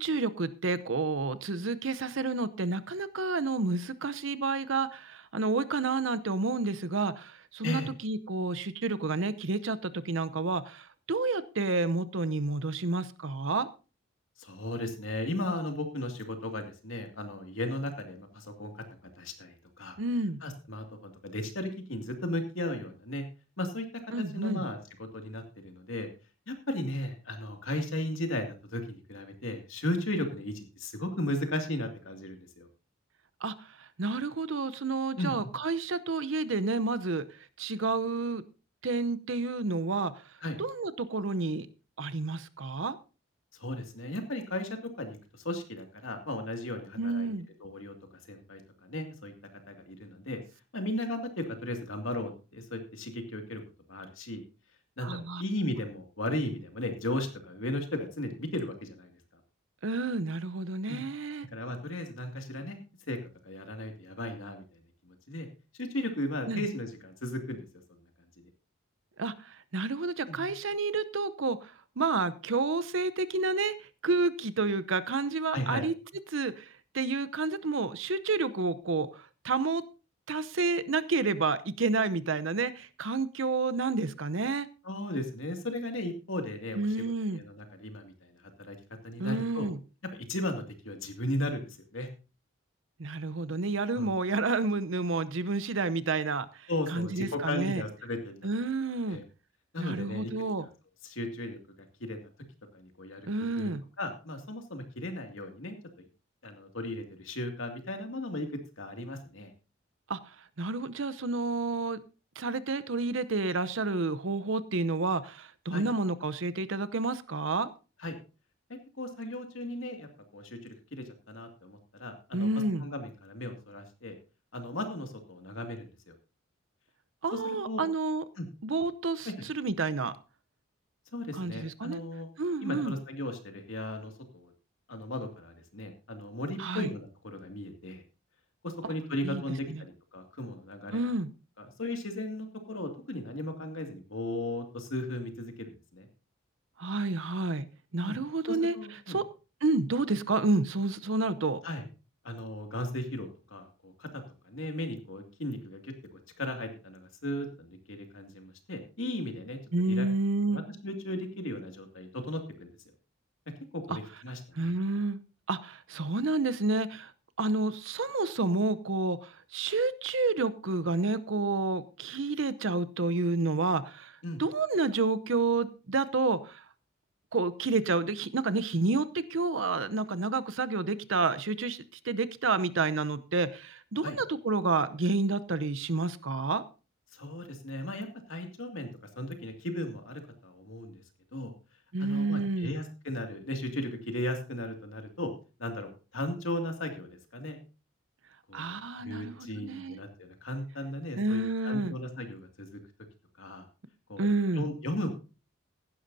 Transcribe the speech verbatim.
注力ってこう続けさせるのってなかなかあの難しい場合があの多いかななんて思うんですが、そんなええ。時こう集中力がね、切れちゃった時なんかは、どうやって元に戻しますか？そうですね。今、あの、僕の仕事がですね、あの、家の中で、ま、パソコンカタカタしたりとか、うん。まあ、スマートフォンとかデジタル機器にずっと向き合うようなね、ま、そういった形の、うんうん。まあ、仕事になっているので、やっぱりね、あの、会社員時代だった時に比べて、集中力の維持ってすごく難しいなって感じるんですよ。あ、なるほど。その、じゃあ、うん。会社と家でね、まず違う点っていうのは、はい。どんなところにありますか？そうですね。やっぱり会社とかに行くと組織だから、まあ、同じようにう働いてん。る同僚とか先輩とかね、そういった方がいるので、まあ、みんな頑張ってるからとりあえず頑張ろうって、そうやって刺激を受けることもあるし、なんだろう、いいあ意味でも悪い意味でもね、上司とか上の人が常に見てるわけじゃないですか。うん、なるほどうん。だかね。ら、まあ、とりあえず何かしらね、成果とかやらないとやばいなみたいな気持ちで、集中力、まあ、うん。定時の時間続くんですよ、そんな感じで。あ、なるほど。じゃ、うん。会社にいると、こう、まあ、強制的なね、空気というか感じはあはいはい。りつつっていう感じだと、もう集中力をこう保たせなければいけないみたいなね、環境なんですかね？そうですね。それがね、一方でね、うお仕事、家のーん。中で今みたいな働き方にうなると、ーん。やっぱ一番の敵は自分になるんですよね。なるほどね。やるうん。もやらぬも自分次第みたいなそうそう、自己感じですか管理がね。全てになうってくるのーん。で、なのでね、なるほいくつかど。そう、集中力が切れた時とかにこうやうる工夫とーん。か、まあ、そもそも切れないようにね、ちょっとあの、取り入れてる習慣みたいなものもいくつかありますね。あ、なるほじゃあ、その、されて取り入れていらっしゃる方法っていうのは、どんなはい。ものか教えていただけますか？はい。大体こう作業中にね、やっぱこう集中力切れちゃったなって思ったら、あうのパソコンん。画面から目をそらして、あの窓の外を眺めるんですよ。あそうするあ、あとの、うん。ぼーっとはいはい。すするみたいなそうです感じですね。あかね？の、今このうんうん。作業をしてる部屋の外を、あの窓からですね、あの森っぽはい。いようなところが見えて、こうそこにあ、鳥がいい飛んできたですね。りとか、雲の流れだったりうん。とか、そういう自然のところを特に何も考えずにぼーっと数分見続けるんですね。はいはい。なるうん。そうするほどね。とうん。そうん、どうですか？うん、そうそうなると。はい。あの、眼精疲労とか、こう肩とかね、目にこう筋肉がギュッてこう力入ってたのがスーッと抜ける感じもして、いい意味でね、ちょっうとリラックスして、またーん。集中できるような状態に整っていくんですよ。だ結構これ効あ、きましたうーね。ん。あ、そうなんですね。あの、そもそも、こう、集中力がね、こう、切れちゃうというのは、どんうん。な状況だと、こう、切れちゃう、で、ひなんかね、日によって今日はなんか長く作業できた、集中ししてできたみたいなのって、どはい。んなところが原因だったりしますか？そうですね。まあ、やっぱ体調面とかその時の気分もあるかとは思うんですけど、うあの、まあ、切れやーん。すくなる、で集中力切れやすくなるとなると、なんだろう、単調な作業ですかね。こああ、う、なるほルーチンにどね。なったような簡単なね、うそういう単ーん。調な作業が続く時とか、うこう、よん。読む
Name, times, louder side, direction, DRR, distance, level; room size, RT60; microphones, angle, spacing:
voice 1, 0.0-13.7 20.0-20.4 24.1-24.6 33.4-33.5 34.0-37.2 37.6-38.4 38.8-40.1 40.6-41.7 42.0-43.0 47.0-47.5 55.0-55.4 59.8-61.5 66.5-66.6 69.2-71.6 72.0-73.7 74.0-75.9 76.3-76.7 76.9-79.1 79.4-79.8 80.3-84.7 86.7-87.4 89.2-89.8 93.0-96.5 96.9-97.8 98.4-99.2 99.8-100.7 103.3-103.8 110.1-110.2 110.6-112.0 112.4-117.7 122.3-122.8 127.2-128.2 128.6-130.1 131.4-132.0 132.4-133.0 136.6-136.9 138.8-138.9 139.2-139.4 139.7-139.8 140.9-141.3 146.8-147.7 147.9-148.7 149.1-149.2 149.6-151.6 159.7-160.6 164.6-165.2 165.5-167.1 167.4-174.1 174.4-176.6 177.3-186.6 191.9-192.7 198.5-200.0 201.2-202.0 204.2-204.7, right 3 dB, 75° right, 16 dB, 0.8 m, -30 dB
voice 2, 14.4-18.8 19.2-20.0 20.4-23.3 23.6-23.8 24.2-26.1 26.5-32.7 35.2-35.3 40.4-40.6 43.6-44.7 45.0-47.3 47.6-47.9 48.3-49.3 49.7-50.4 50.7-53.6 53.9-54.4 55.0-59.1 60.9-61.0 61.5-62.8 63.1-63.2 63.4-65.5 65.8-68.0 70.3-70.5 75.5-75.9 84.8-87.0 87.2-88.8 89.0-89.7 90.1-92.1 93.9-94.1 96.7-98.5 99.1-99.2 99.7-100.3 101.0-101.6 102.0-102.2 102.7-103.3 103.5-103.7 104.0-105.8 106.4-108.5 108.8-109.5 115.7-115.9 118.0-118.2 119.0-122.5 122.8-124.1 124.5-126.2 127.3-127.8 128.4-128.5 129.3-129.4 131.1-132.3 132.6-134.5 134.9-138.0 138.6-141.0 141.6-146.1 148.0-148.2 148.5-149.2 151.6-151.8 152.2-159.6 159.9-160.1 160.5-162.7 163.7-164.7 174.2-174.4 184.0-184.2 187.1-188.9 189.2-191.0 191.3-191.5 192.0-195.3 195.6-197.6 198.5-202.8 203.4-203.7 204.1-204.3 204.5-205.1, left 1 dB, 85° left, 5 dB, 2.4 m, -36 dB
15.5 x 11.5 x 2.7 m, 0.32 s
head